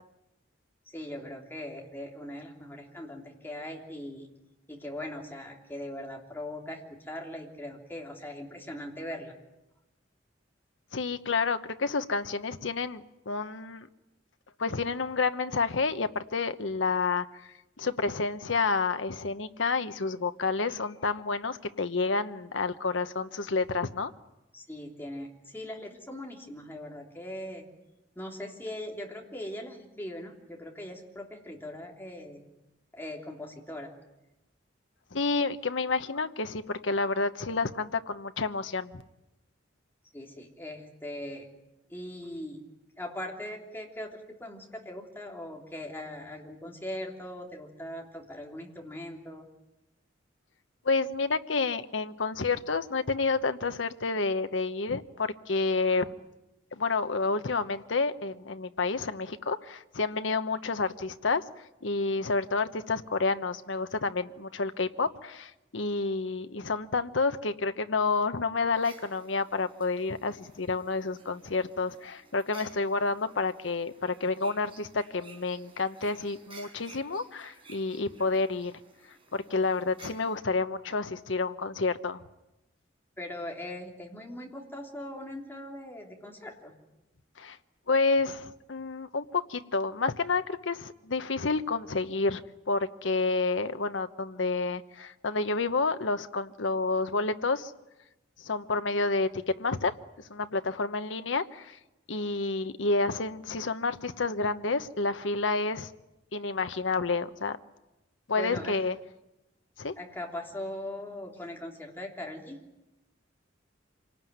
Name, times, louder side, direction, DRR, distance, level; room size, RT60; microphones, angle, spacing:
voice 1, 0.9-4.3 4.7-9.3 24.5-27.7 28.1-32.4 32.9-33.9 40.1-41.5 41.9-42.6 43.0-49.5 83.2-86.7 108.3-108.8 110.0-112.6, left 1 dB, 10° left, 0 dB, 3.3 m, -40 dB
voice 2, 10.9-13.9 14.6-17.3 17.8-24.1 35.1-39.0 50.8-56.1 56.7-61.4 61.8-78.8 79.3-82.2 87.4-87.6 87.9-92.4 92.7-97.7 98.4-99.9 100.2-101.8 102.1-105.9 106.3-107.6 108.3-109.0 109.8-109.9, left 3 dB, 90° left, 10 dB, 1.0 m, -29 dB
sound 1, 68.7-80.4, right 4 dB, 30° right, 5.3 m, -55 dB
26.5 x 19.0 x 9.4 m, 0.97 s
head